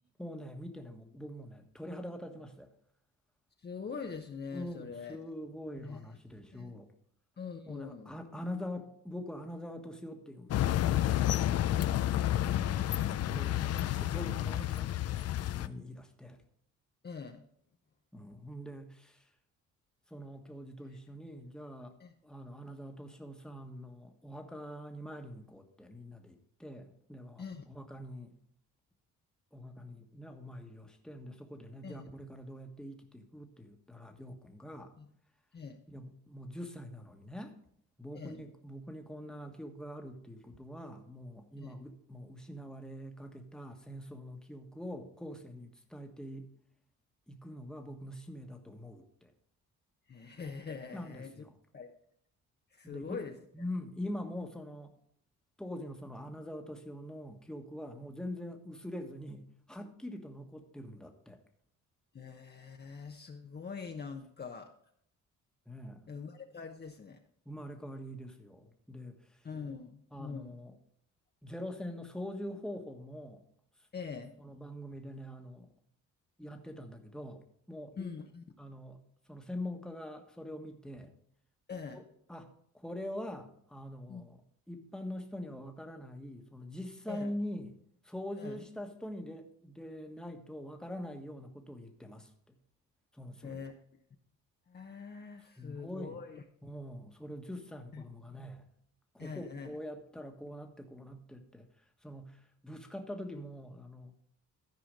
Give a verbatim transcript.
もうね、見てね、もう僕もね、鳥肌が立ちましたよ。すごいですね、そうん、すれ。ごい話でしょう。うんもうね、うん。あ、穴沢、僕は穴沢敏夫っていうんですけど、すごい話を言い出して、ええ。うん、ほんで、その教授と一緒に、じゃあ、あの穴沢敏夫さんのお墓に参りに行こうってみんなで行って、でもおえ墓に、お墓にね、お参りをして、で、そこでね、じゃあこれからどうやって生きていくって言ったら、ジョー君が、ええ。いや、もうじゅっさいなのにね、僕に、ええ。僕にこんな記憶があるっていうことは、もう今、うええ。もう失われかけた戦争の記憶を後世に伝えていくのが僕の使命だと思うって、なんでへえ、すよ。はい。すで、い、ごいですね。うん、今もその当時のその穴沢敏夫の記憶はもう全然薄れずにはっきりと残ってるんだって。へえ、すごいなんか、ねえ、生まれ変わりですね。生まれ変わりですよ。で、うん、あうん。のゼロ戦の操縦方法もええ。この番組でね、あのやってたんだけど、もううん、ういん。あのその専門家がそれを見て、えこえ。あ、これはあうん。の一般の人にはわからない、その実際ええ。に操縦しええ。た人にで、でないとわからないようなことを言ってますって、その書へで。え。へえ、すすごい、ごい。うん、それをじゅっさいの子供がね、えここをこうえ。やったらこうなってこうなってって、そのぶつかった時も、あの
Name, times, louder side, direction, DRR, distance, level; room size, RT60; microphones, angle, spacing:
voice 1, 0.2-2.7 4.5-6.9 7.6-10.7 13.3-16.4 18.1-19.2 20.1-21.9 22.2-28.4 29.5-34.9 35.9-37.6 38.0-46.5 47.3-49.3 50.9-51.5 52.8-53.2 53.5-54.9 55.6-61.4 65.7-66.1 67.4-69.4 70.1-70.8 71.4-73.4 74.4-75.7 76.4-78.1 78.6-79.0 79.3-81.1 81.9-82.0 82.3-84.4 84.7-87.7 88.0-92.6 93.1-93.6 95.6-96.2 96.6-98.6 99.1-101.7 102.0-104.1, left 1 dB, ahead, 4 dB, 1.4 m, -44 dB
voice 2, 3.6-5.2 5.8-6.1 6.5-6.8 7.4-8.1 12.0-13.3 13.7-13.9 17.0-17.4 22.0-22.1 27.4-27.6 31.8-32.1 35.0-35.1 35.5-35.8 38.1-38.4 41.6-41.7 50.1-51.4 51.7-51.9 52.7-53.3 62.1-64.7 66.1-67.2 69.4-70.6 73.9-74.3 78.0-78.4 81.7-82.0 84.1-84.2 87.1-87.3 88.4-88.6 93.4-93.8 94.7-96.4 97.9-98.0 98.3-98.5 99.2-99.8, left 5 dB, 35° left, 4 dB, 0.9 m, -44 dB
sound 1, 10.5-15.7, left 12 dB, 55° left, 0.5 m, -30 dB
13.5 x 4.9 x 5.1 m, 0.67 s
cardioid pair, 90°, 30 cm